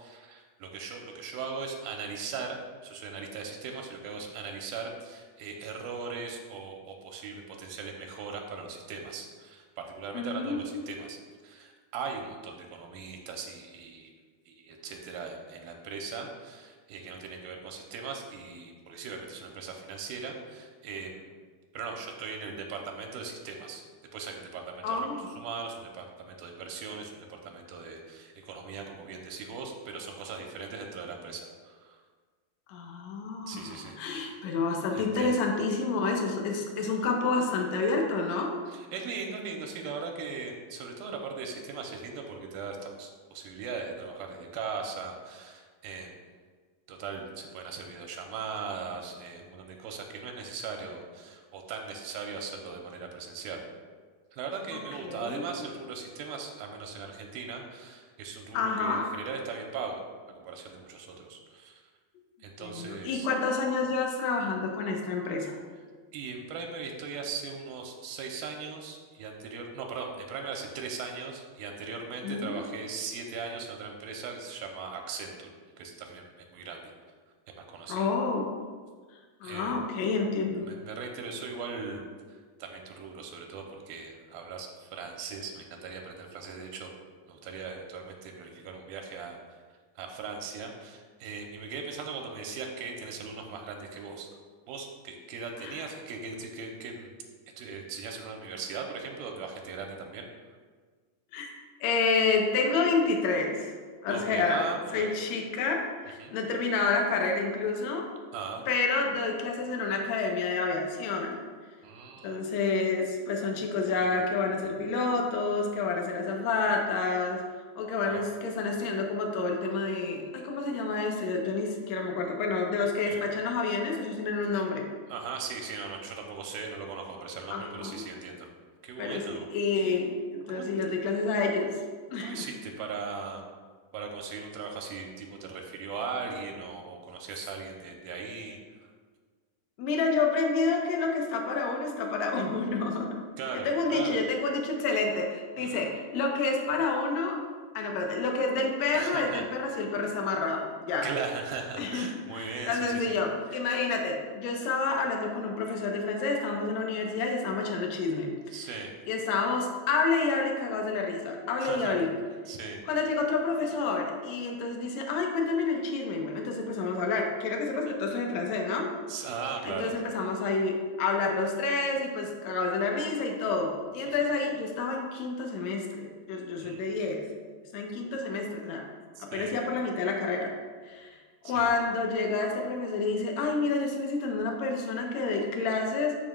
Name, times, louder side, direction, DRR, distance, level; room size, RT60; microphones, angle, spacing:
voice 1, 0.0-11.2 11.4-14.1 14.5-21.3 21.7-23.8 24.1-32.0 33.5-34.4 34.9-35.3 38.7-46.1 46.9-53.6 54.3-60.0 60.4-61.8 62.4-63.3 66.1-76.9 77.6-78.1 79.4-79.8 80.6-86.9 87.3-89.4 90.0-94.3 94.7-97.1 97.6-100.3 104.1-105.2 106.2-106.4 108.3-108.6 111.8-112.4 113.8-114.1 118.0-118.3 123.1-123.2 125.1-128.5 128.8-129.5 130.5-130.7 132.2-133.4 133.9-138.9 143.4-144.2 145.6-145.8 148.9-149.4 151.0-153.2 153.5-153.6 158.5-158.9 161.6-161.9 162.5-162.8 167.9-168.0 169.1-169.9 174.1-174.2 176.6-176.8 179.2-179.5 181.4-181.7, right 5 dB, 85° right, 2 dB, 2.4 m, -39 dB
voice 2, 10.1-10.8 24.8-25.3 32.7-38.6 54.7-55.4 58.5-59.1 62.6-65.6 72.2-72.6 77.9-78.5 79.4-80.7 95.6-95.8 101.3-101.5 101.8-103.7 104.0-104.7 104.9-108.1 108.7-111.4 112.2-117.4 117.8-124.8 127.5-128.0 129.0-131.7 132.1-132.5 139.8-143.3 143.5-147.4 147.7-151.1 151.8-158.3 159.1-162.1 162.9-168.9 169.7-177.2 177.7-178.8 179.2-180.5 180.8-181.2 181.4-186.2, left 4 dB, 75° left, 1 dB, 1.7 m, -29 dB
12.5 x 5.3 x 2.2 m, 1.5 s
omnidirectional pair, 4.2 m